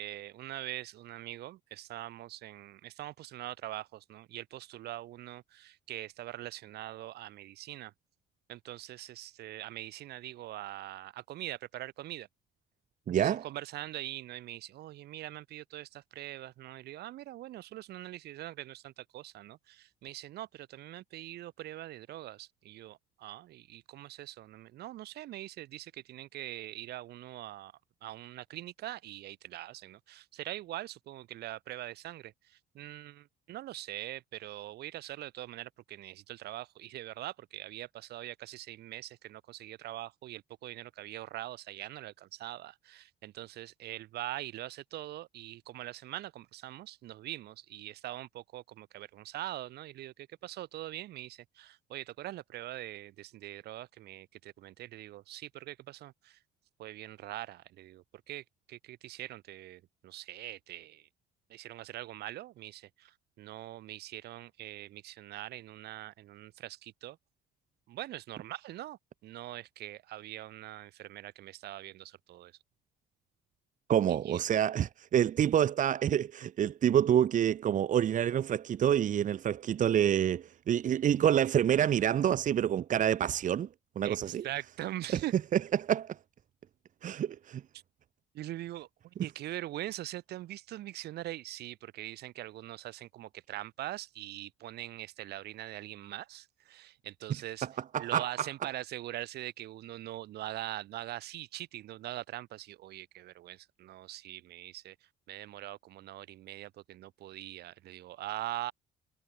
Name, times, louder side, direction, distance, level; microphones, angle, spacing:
voice 1, 0.0-7.9 8.5-12.3 13.2-27.7 28.0-56.4 56.8-61.1 61.5-67.2 67.9-72.5 74.1-74.4 84.0-85.3 88.3-97.7 98.0-105.0 105.3-108.7, right 15 dB, 75° right, 4.2 m, -43 dB
voice 2, 13.1-13.4 73.9-83.7 83.9-84.4 85.8-86.1 87.0-87.6 97.9-98.5, right 10 dB, 50° right, 1.5 m, -27 dB
cardioid pair, 110°, 17 cm